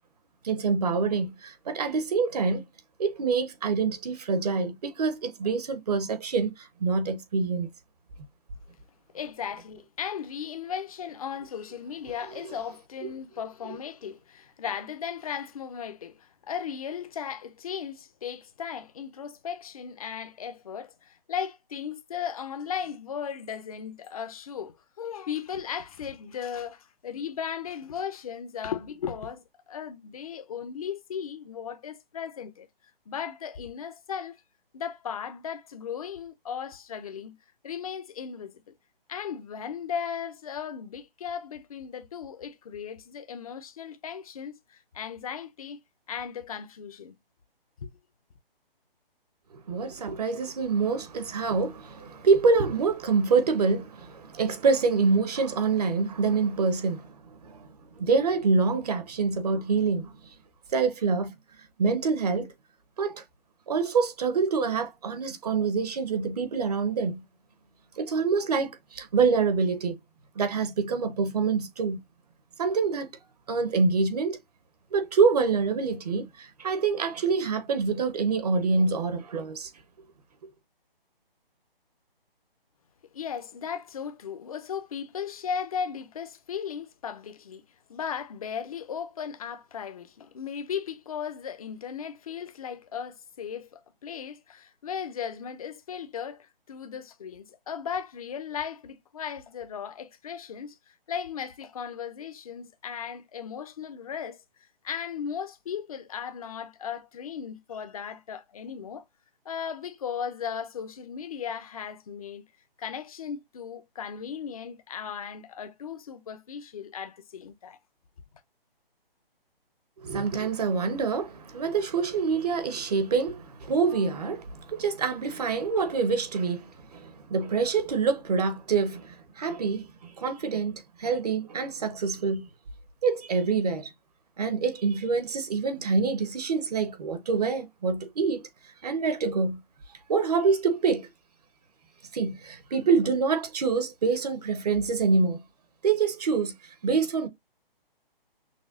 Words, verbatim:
It's empowering, but at the same time, it makes identity fragile because it's based on perception, not experience. Exactly. And reinvention on social media is often performative rather than transformative. A real cha- change takes time, introspection, and efforts, like things the online world doesn't uh, show. People accept the rebranded versions uh, because uh, they only see what is presented. But the inner self, the part that's growing or struggling, remains invisible, and when there's a big gap between the two, it creates the emotional tensions, anxiety, and the confusion. What surprises me most is how people are more comfortable expressing emotions online than in person. They write long captions about healing, self love, mental health, but also struggle to have honest conversations with the people around them. It's almost like vulnerability that has become a performance too. Something that earns engagement, but true vulnerability, I think, actually happens without any audience or applause. Yes, that's so true. So people share their deepest feelings publicly but barely open up privately. Maybe because the internet feels like a safe place where judgment is filtered through the screens. Uh, but real life requires the raw expressions like messy conversations and emotional risk. And most people are not uh, trained for that uh, anymore uh, because uh, social media has made connection too convenient and uh, too superficial at the same time. Sometimes I wonder whether social media is shaping who we are or just amplifying what we wish to be. The pressure to look productive, happy, confident, healthy, and successful. It's everywhere. And it influences even tiny decisions like what to wear, what to eat, and where to go. What hobbies to pick. See, people do not choose based on preferences anymore. They just choose based on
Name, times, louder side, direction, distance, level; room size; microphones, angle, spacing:
voice 1, 0.4-2.6 3.0-7.7 12.4-12.5 13.0-13.1 13.7-13.8 49.5-57.7 58.0-60.1 60.7-61.3 61.8-62.5 63.0-63.2 63.7-67.2 68.0-70.0 70.4-72.0 72.6-73.1 73.5-74.4 74.9-79.7 120.0-132.5 133.0-133.9 134.4-138.4 138.8-139.6 139.9-141.1 142.1-145.4 145.8-147.3, right 4 dB, 40° right, 0.9 m, -26 dB
voice 2, 9.1-32.7 33.1-34.4 34.7-37.4 37.6-38.6 39.1-45.8 46.1-47.2 47.8-47.9 83.1-87.6 87.9-104.4 104.8-109.0 109.5-112.4 112.8-117.8, left 7 dB, 40° left, 0.6 m, -36 dB
6.1 x 2.2 x 2.5 m
hypercardioid pair, 160°, 29 cm